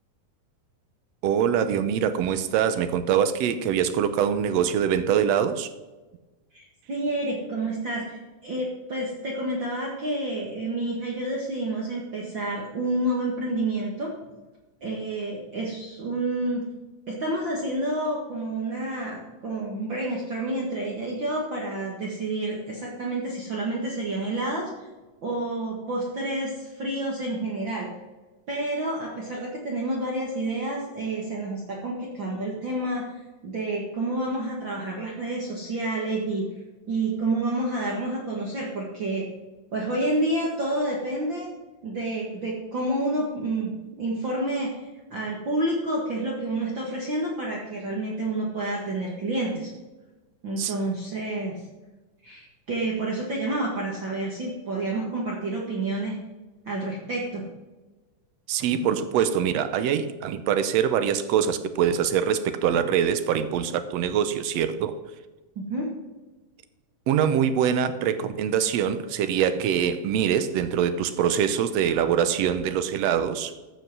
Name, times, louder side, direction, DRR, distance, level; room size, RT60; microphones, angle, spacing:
voice 1, 1.2-5.7 50.6-50.7 58.5-65.0 67.1-73.5, right 8 dB, 75° right, 11 dB, 1.5 m, -24 dB
voice 2, 6.5-14.1 14.8-16.6 17.1-24.9 25.2-27.9 28.5-33.1 33.4-36.4 36.9-39.2 39.7-41.5 41.8-43.7 44.0-49.7 50.4-51.6 52.2-56.2 56.7-57.4 65.6-65.9, right 2 dB, 40° right, -3 dB, 2.1 m, -29 dB
15.0 x 6.2 x 6.0 m, 1.2 s
omnidirectional pair, 3.8 m